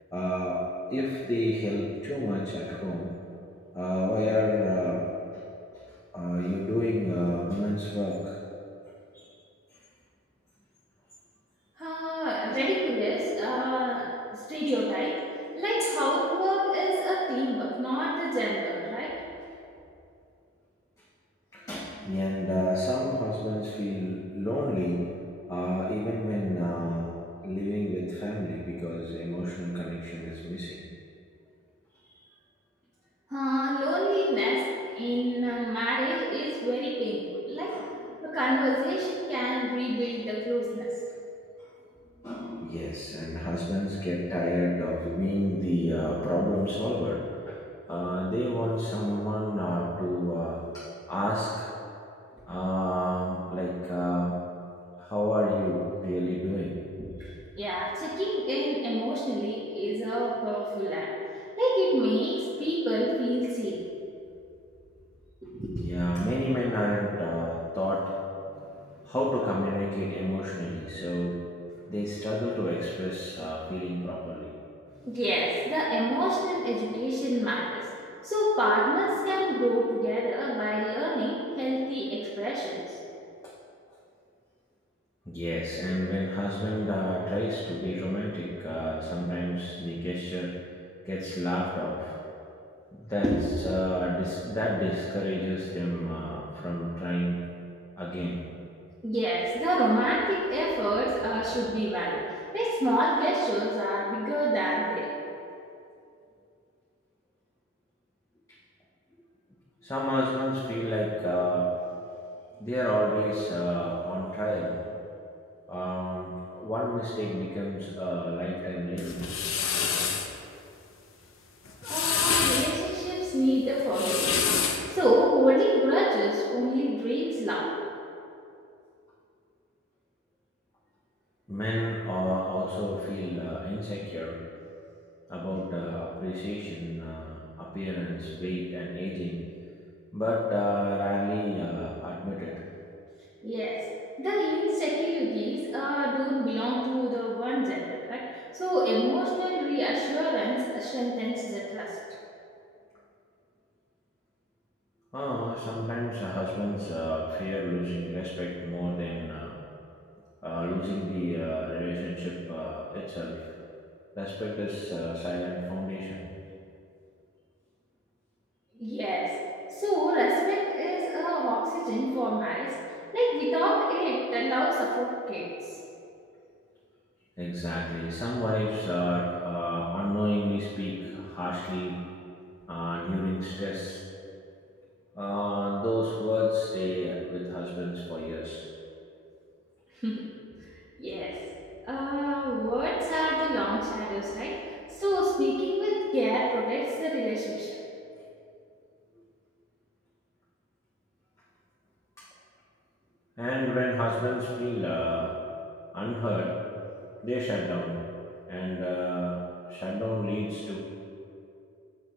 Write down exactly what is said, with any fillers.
Uh, if they help too much at home, uh, why are uh, uh, you doing uh, women's work? Uh, ridiculous uh, stereotype, like housework is a teamwork, not a gender, right? And uh, some husbands feel lonely uh, even when uh, living with family because emotional connection is missing. Uh, loneliness in uh, marriage is very painful. Like a conversation can rebuild the closeness. Yes, and husbands get tired of being the uh, problem solver. Uh, they want someone uh, to uh, ask, um, like, uh, how are you really doing? Yeah, checking in emotionally is a powerful act. Like it makes people feel seen. Yeah, many men aren't uh, taught how to communicate emotionally, so they struggle to express uh, feeling properly. Yes, the emotional education matters. So partners can grow together by learning healthy expressions. Yes, and when husband uh, tries to be romantic, uh, sometimes the gesture gets laughed off. That's uh, dis- that discourages them uh, from trying again. Yes, the romantic efforts uh, should be valued. Like small gestures are bigger than they. Some husbands feel like uh, they are always uh, on trial. Um, one mistake becomes a lifetime label. Uh, relationships need the forgiveness. So holding grudges only drains love. Men uh, also feel uh, insecure about uh, appreciation, uh, appearance, weight, and aging, but uh, rarely uh, admit it. Yes, the insecurities uh, don't belong to the one gender, right? So emotional reassurance strengthens the trust. Uh, sometimes uh, husbands uh, fear losing respect more than uh, uh, losing the uh, relationship uh, itself. Respect is uh, silent foundation. Yes, so respect is a oxygen for marriage. Like without it, the love suffocates. Exactly. Some wives uh, uh, unknowingly speak harshly uh, during stress. Uh, those words stay with husbands for years. Yes. Uh, words are the long shadows, right? So speaking with care protects the relationship. And when husbands feel uh, unheard, they shut down. And uh, shutdown leads to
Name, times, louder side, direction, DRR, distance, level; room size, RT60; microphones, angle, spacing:
voice 1, 0.1-3.1 3.7-5.0 5.3-5.4 5.7-5.8 6.1-8.4 9.1-9.3 12.5-12.6 21.5-25.1 25.5-27.1 27.4-30.8 32.1-32.2 37.7-38.2 42.2-47.6 47.9-51.7 52.4-54.4 55.0-56.8 65.8-68.1 69.0-71.4 71.9-74.5 83.4-83.5 85.3-90.5 91.0-92.1 92.9-93.3 93.6-97.4 98.0-98.4 109.8-111.7 112.6-114.8 115.7-119.2 131.5-134.4 135.3-139.4 140.1-142.6 155.1-159.6 160.4-163.6 164.2-166.3 177.4-182.0 182.7-184.0 185.1-188.7 202.2-202.3 203.4-205.3 205.9-206.6 207.2-208.0 208.5-210.8, equal, 15° left, -6 dB, 1.0 m, -30 dB
voice 2, 11.8-19.1 33.3-34.7 34.9-37.8 38.2-40.9 57.2-57.3 57.6-63.8 65.4-65.7 68.8-69.0 75.0-83.0 93.2-93.4 99.0-105.1 121.8-127.7 143.4-143.8 144.2-152.0 168.8-169.3 169.7-175.5 189.9-190.2 191.0-191.4 191.8-197.8, equal, 15° right, -9 dB, 1.4 m, -28 dB
sound 1, 119.0-120.3 121.7-122.7 123.8-124.9, left 6 dB, 75° left, 1.0 m, -27 dB
14.5 x 8.5 x 3.2 m, 2.6 s
head